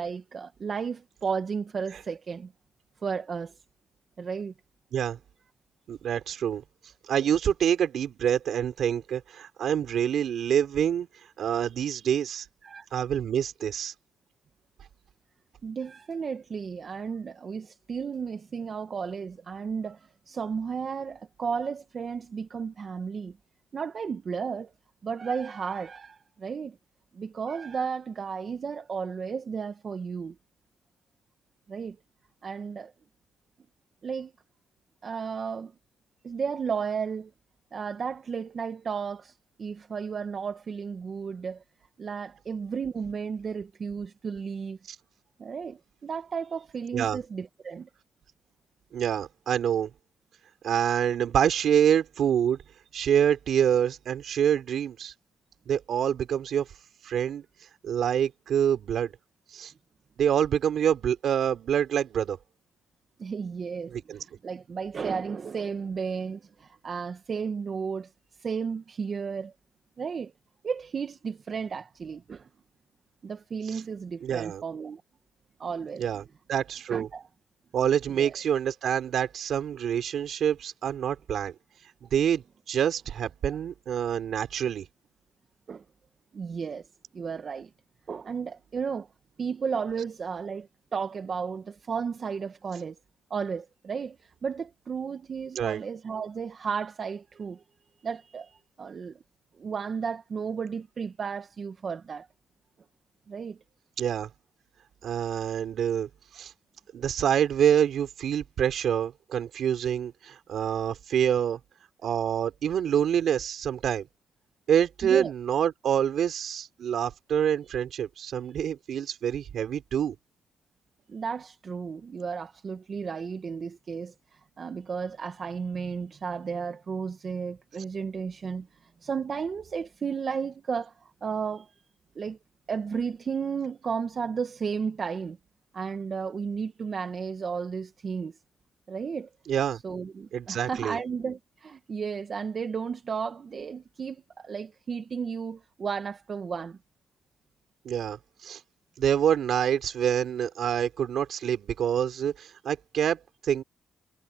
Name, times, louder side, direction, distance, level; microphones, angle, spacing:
voice 1, 0.0-2.5 3.0-3.6 4.2-4.5 12.6-12.9 15.6-23.4 23.7-24.7 25.0-26.8 27.1-30.4 31.7-32.0 32.4-32.9 34.0-34.3 35.0-35.7 36.2-37.3 37.7-41.6 42.0-44.8 45.4-47.9 63.2-68.1 68.4-69.5 70.0-70.3 70.6-72.5 73.2-75.0 75.6-76.1 76.9-77.3 78.1-78.4 83.5-83.6 85.7-85.8 86.3-86.9 87.1-87.7 88.1-89.1 89.4-93.0 93.3-97.6 98.0-99.2 99.6-102.3 103.3-103.6 115.0-115.3 121.1-131.7 132.1-132.4 132.7-135.4 135.7-138.4 138.9-139.3 139.7-146.8, right 6 dB, 45° right, 1.6 m, -33 dB
voice 2, 5.9-6.6 7.1-11.1 11.4-12.4 12.9-13.9 44.9-45.0 46.9-47.2 48.9-49.9 50.6-52.6 52.9-55.1 55.7-56.7 57.0-57.4 57.8-59.1 59.5-59.7 60.2-62.4 63.9-64.2 73.7-73.8 74.2-74.6 76.0-76.2 76.5-77.1 77.7-81.5 82.0-84.9 95.5-95.8 104.0-104.3 105.0-106.5 106.9-111.6 112.0-114.1 114.7-120.2 139.5-139.8 140.3-141.0 147.8-148.6 149.0-153.6, right 9 dB, 65° right, 4.3 m, -26 dB
cardioid pair, 90°, 0 cm